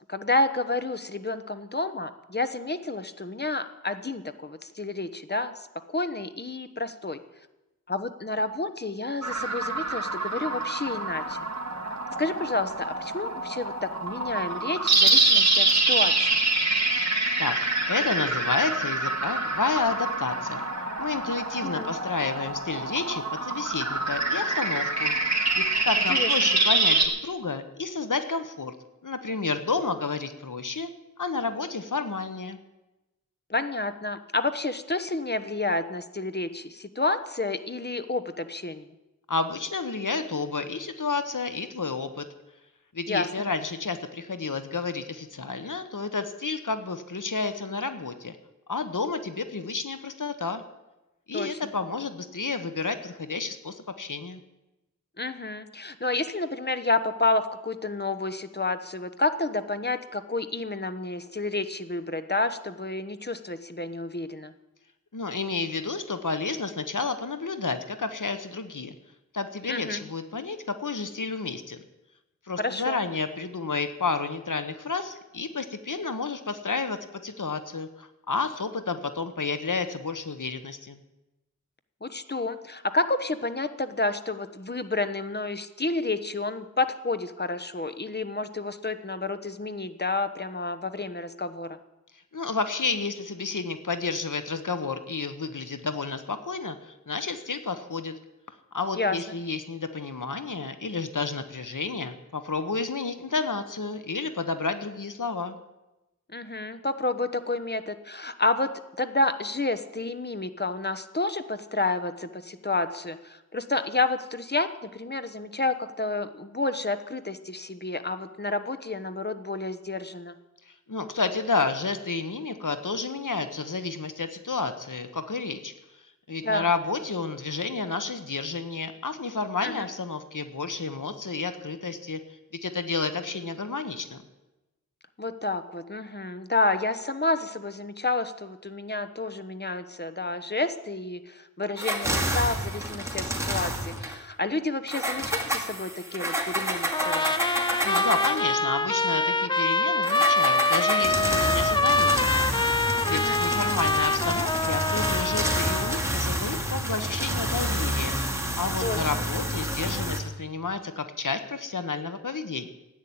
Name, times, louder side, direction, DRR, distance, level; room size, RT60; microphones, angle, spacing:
voice 1, 0.1-5.7 5.9-7.2 7.9-11.4 12.2-16.3 21.6-21.9 26.1-26.3 33.5-38.8 43.1-43.5 51.3-51.5 55.2-64.5 69.7-70.0 72.6-73.0 82.0-91.8 98.9-99.2 106.3-108.7 109.0-120.3 126.4-126.7 129.6-129.9 135.2-147.3 153.1-153.4 158.8-159.0, left 2 dB, 35° left, 11 dB, 1.1 m, -29 dB
sound 1, 9.2-27.1, right 2 dB, 60° right, 2.6 m, -25 dB
voice 2, 16.9-20.7 21.0-25.1 25.5-28.7 29.0-30.9 31.2-32.6 39.3-42.3 42.9-48.4 48.7-50.6 51.3-54.4 65.1-68.9 69.3-71.8 72.5-77.0 77.2-81.0 92.3-98.2 98.7-105.6 120.9-125.7 126.3-132.2 132.6-134.2 147.6-152.4 153.0-162.7, left 4 dB, 80° left, 10 dB, 1.2 m, -30 dB
sound 2, 141.8-144.2 144.9-148.5 150.0-160.2, right 1 dB, 10° right, 2.6 m, -29 dB
Trumpet, 146.9-156.0, left 2 dB, 15° left, 0.4 m, -25 dB
14.5 x 9.6 x 8.7 m, 1.0 s
wide cardioid pair, 50°, 31 cm